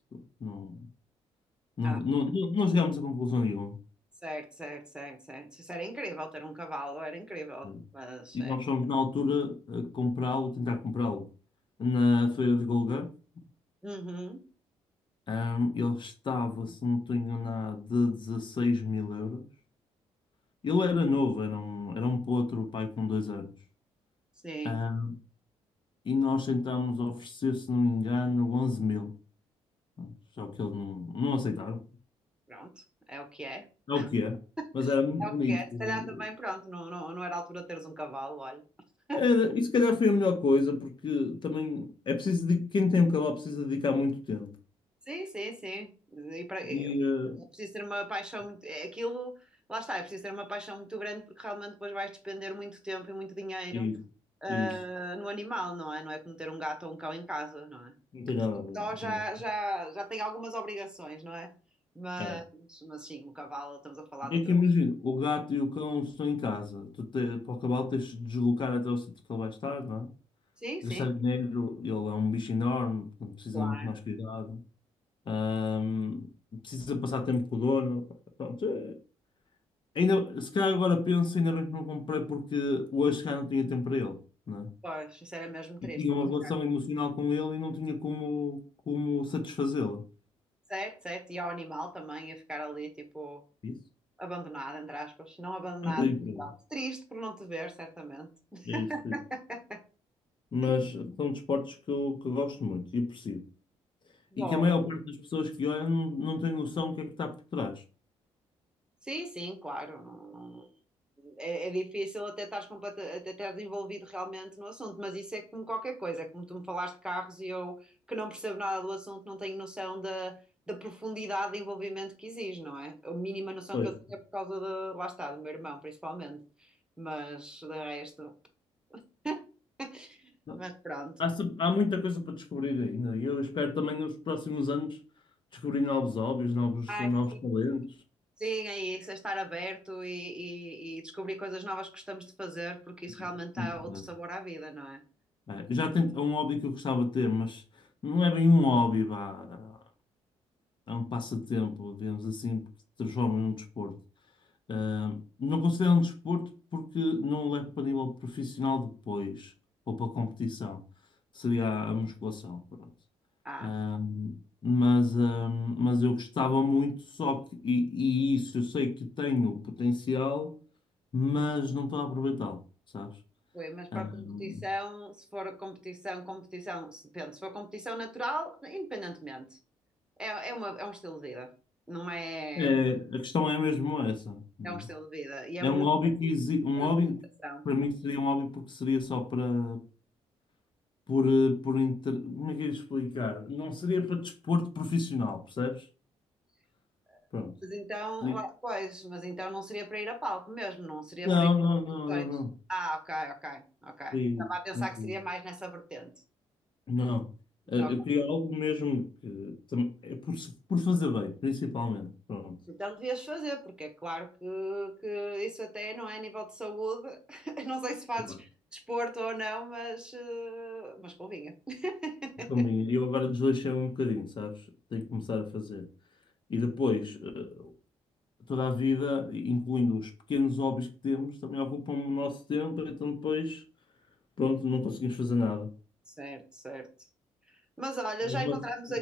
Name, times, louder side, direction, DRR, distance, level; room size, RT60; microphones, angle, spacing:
voice 1, 0.1-0.8 1.8-3.8 7.6-7.8 8.3-11.3 11.8-13.1 15.3-19.4 20.6-23.5 24.6-25.1 26.1-29.1 30.0-31.8 33.9-34.4 34.7-36.1 39.1-44.5 46.7-47.4 53.7-54.0 54.5-54.7 58.1-59.2 62.2-62.4 64.3-70.1 70.8-74.6 75.3-76.3 76.6-78.0 78.4-79.0 79.9-84.2 84.5-84.7 86.0-88.6 88.9-90.0 93.6-93.7 95.8-96.4 98.7-99.1 100.5-103.4 104.4-107.8 123.7-123.9 130.5-130.6 131.2-135.0 135.5-137.9 143.6-144.0 145.5-147.6 148.0-149.8 150.9-152.7 153.0-154.0 154.7-159.5 159.9-160.8 161.3-162.6 163.6-164.3 164.6-170.5 171.1-172.6 172.9-173.1 173.9-174.6 182.6-184.8 185.6-187.2 187.7-189.8 191.1-195.9 197.3-197.5 198.2-198.4 201.2-202.5 204.1-204.4 204.8-205.1 206.9-207.3 207.7-212.6 222.5-224.6 224.9-225.9 226.5-227.7 228.5-233.6 234.4-235.7 238.2-238.6, left 4 dB, 40° left, 5 dB, 0.7 m, -29 dB
voice 2, 4.2-8.7 13.8-14.4 24.4-24.8 32.5-33.7 33.9-34.1 34.6-34.9 35.2-38.6 39.1-39.2 45.1-46.9 47.4-53.9 54.4-57.9 58.7-61.5 61.9-64.6 70.6-71.1 73.5-74.0 84.8-86.0 86.4-86.5 90.7-93.4 94.2-96.1 96.4-99.8 100.6-100.7 104.3-104.8 109.0-110.7 111.2-120.4 120.7-126.7 127.0-128.3 128.9-129.4 129.8-131.3 136.9-137.4 138.4-145.0 163.4-163.7 173.5-179.6 180.2-181.5 181.9-182.7 184.6-185.9 186.8-186.9 187.4-187.6 197.1-197.2 197.6-201.5 202.1-202.4 202.7-206.1 207.7-207.9 212.7-222.5 236.1-237.1 237.5-239.0, right 1 dB, 5° right, 4 dB, 1.0 m, -38 dB
2.8 x 2.8 x 4.3 m, 0.36 s
cardioid pair, 75°, 12 cm